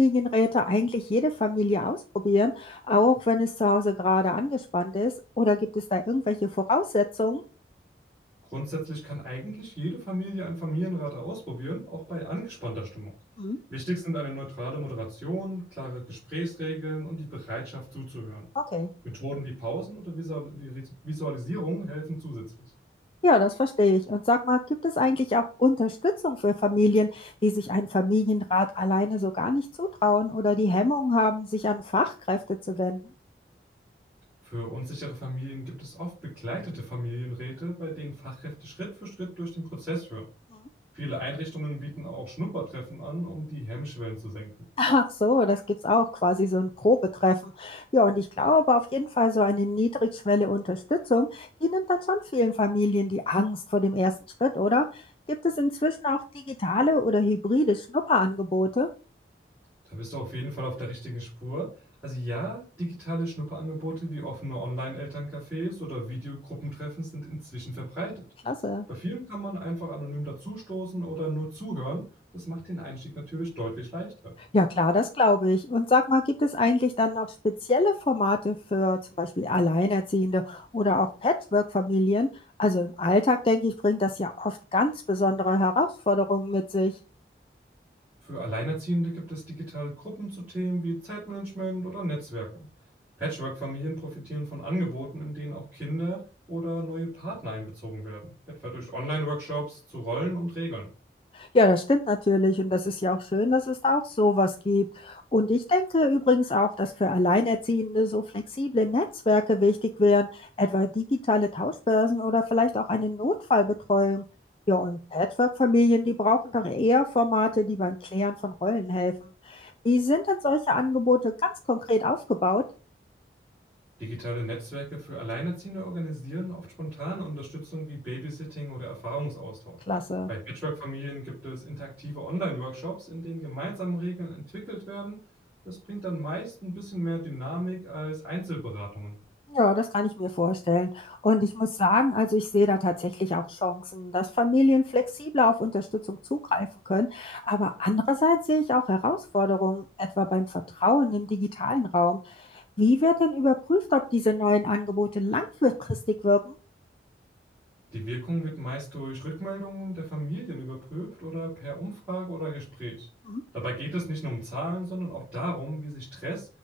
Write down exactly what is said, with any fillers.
Familienräte eigentlich jede Familie ausprobieren, auch wenn es zu Hause gerade angespannt ist? Oder gibt es da irgendwelche Voraussetzungen? Grundsätzlich kann eigentlich jede Familie ein Familienrat ausprobieren, auch bei angespannter Stimmung. Mhm. Wichtig sind eine neutrale Moderation, klare Gesprächsregeln und die Bereitschaft zuzuhören. Okay. Methoden wie Pausen oder Visual Visualisierung helfen zusätzlich. Ja, das verstehe ich. Und sag mal, gibt es eigentlich auch Unterstützung für Familien, die sich ein Familienrat alleine so gar nicht zutrauen oder die Hemmung haben, sich an Fachkräfte zu wenden? Für unsichere Familien gibt es oft begleitete Familienräte, bei denen Fachkräfte Schritt für Schritt durch den Prozess führen. Viele Einrichtungen bieten auch Schnuppertreffen an, um die Hemmschwellen zu senken. Ach so, das gibt's auch, quasi so ein Probetreffen. Ja, und ich glaube auf jeden Fall so eine niedrigschwelle Unterstützung, die nimmt dann schon vielen Familien die Angst vor dem ersten Schritt, oder? Gibt es inzwischen auch digitale oder hybride Schnupperangebote? Da bist du auf jeden Fall auf der richtigen Spur. Also ja, digitale Schnupperangebote wie offene Online-Elterncafés oder Videogruppentreffen sind inzwischen verbreitet. Klasse. Bei vielen kann man einfach anonym dazustoßen oder nur zuhören. Das macht den Einstieg natürlich deutlich leichter. Ja klar, das glaube ich. Und sag mal, gibt es eigentlich dann noch spezielle Formate für zum Beispiel Alleinerziehende oder auch Patchwork-Familien? Also im Alltag, denke ich, bringt das ja oft ganz besondere Herausforderungen mit sich. Für Alleinerziehende gibt es digitale Gruppen zu Themen wie Zeitmanagement oder Netzwerken. Patchwork-Familien profitieren von Angeboten, in denen auch Kinder oder neue Partner einbezogen werden, etwa durch Online-Workshops zu Rollen und Regeln. Ja, das stimmt natürlich und das ist ja auch schön, dass es da auch sowas gibt. Und ich denke übrigens auch, dass für Alleinerziehende so flexible Netzwerke wichtig wären, etwa digitale Tauschbörsen oder vielleicht auch eine Notfallbetreuung. Ja, und Patchwork-Familien, die brauchen doch eher Formate, die beim Klären von Rollen helfen. Wie sind denn solche Angebote ganz konkret aufgebaut? Digitale Netzwerke für Alleinerziehende organisieren oft spontane Unterstützung wie Babysitting oder Erfahrungsaustausch. Klasse. Bei Patchwork-Familien gibt es interaktive Online-Workshops, in denen gemeinsame Regeln entwickelt werden. Das bringt dann meist ein bisschen mehr Dynamik als Einzelberatungen. Ja, das kann ich mir vorstellen. Und ich muss sagen, also ich sehe da tatsächlich auch Chancen, dass Familien flexibler auf Unterstützung zugreifen können. Aber andererseits sehe ich auch Herausforderungen, etwa beim Vertrauen im digitalen Raum. Wie wird denn überprüft, ob diese neuen Angebote langfristig wirken? Die Wirkung wird meist durch Rückmeldungen der Familien überprüft oder per Umfrage oder Gespräch. Mhm. Dabei geht es nicht nur um Zahlen, sondern auch darum, wie sich Stress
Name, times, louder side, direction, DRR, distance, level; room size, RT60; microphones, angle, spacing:
voice 1, 0.0-7.4 13.4-13.6 18.5-18.9 23.2-32.4 32.7-33.0 44.8-54.1 54.4-55.1 55.6-56.2 56.5-58.9 68.5-68.9 74.5-82.3 82.6-86.9 101.3-114.2 114.7-119.1 119.4-121.3 121.7-122.6 129.9-130.3 139.5-156.0 156.2-156.5 163.3-163.4, left 2 dB, 30° left, 5 dB, 0.5 m, -24 dB
voice 2, 8.5-13.1 13.7-18.5 19.0-22.7 34.4-40.3 40.9-44.5 59.9-61.7 62.0-68.3 68.9-72.1 72.3-74.3 88.2-92.6 93.2-98.3 98.6-100.9 124.0-129.6 130.3-135.2 135.6-139.2 157.9-163.1 163.5-166.5, right 1 dB, 10° right, -11 dB, 4.0 m, -34 dB
7.5 x 3.4 x 5.3 m, 0.36 s
head